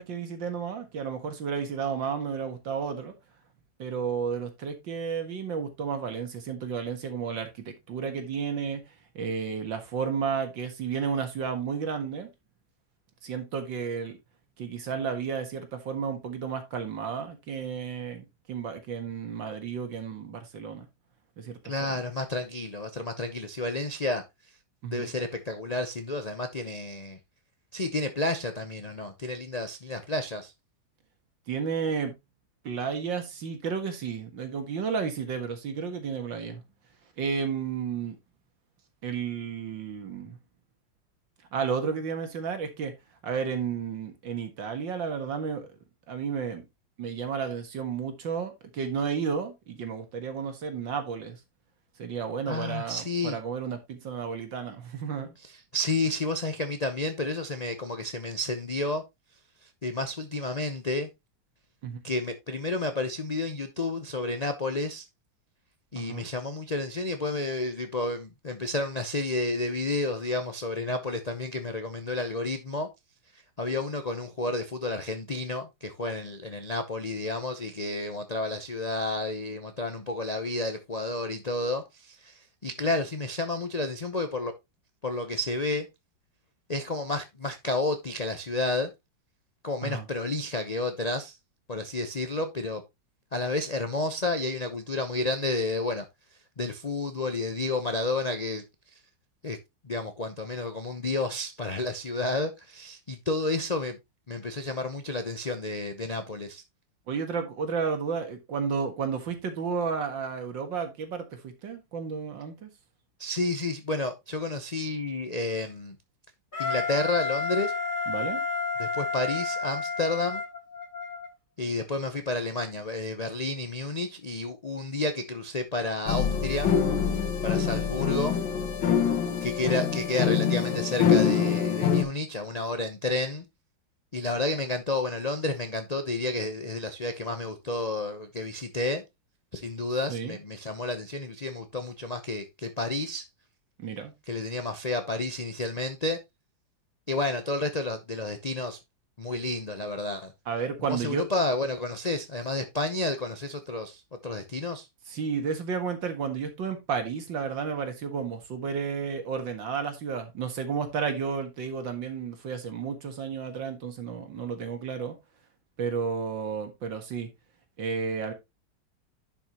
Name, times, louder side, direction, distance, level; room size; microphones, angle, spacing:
voice 1, 0.0-3.1 3.8-8.8 9.1-12.3 13.2-14.2 14.6-20.9 21.4-22.0 24.8-25.1 31.5-32.1 32.6-36.6 37.2-38.2 39.0-40.4 41.5-42.9 43.2-45.7 46.1-46.6 47.0-51.4 52.0-55.3 61.8-62.0 66.0-66.3 89.8-90.1 107.1-112.7 118.1-118.4 140.1-140.4 143.8-144.1 150.5-151.2 155.1-165.2 165.8-167.3 167.8-168.3, right 6 dB, 75° right, 2.3 m, -32 dB
voice 2, 21.6-24.2 24.9-27.2 27.7-30.5 52.5-53.4 55.4-59.0 59.6-61.1 62.0-65.1 65.9-72.9 73.6-84.5 85.0-85.9 86.7-88.9 89.6-91.4 91.7-92.8 93.3-96.1 96.6-98.6 99.4-99.6 99.8-104.0 104.3-106.6 113.2-116.0 116.6-117.7 118.8-120.4 121.6-126.7 127.4-128.4 129.4-133.4 134.1-139.0 139.5-143.2 144.3-146.2 147.1-148.8 149.2-150.3 150.9-154.9, left 2 dB, 50° left, 0.4 m, -31 dB
Wind instrument woodwind instrument, 116.5-121.3, left 4 dB, 25° left, 2.3 m, -30 dB
sound 1, 126.1-132.0, left 7 dB, 85° left, 2.2 m, -25 dB
11.0 x 5.8 x 2.9 m
omnidirectional pair, 2.1 m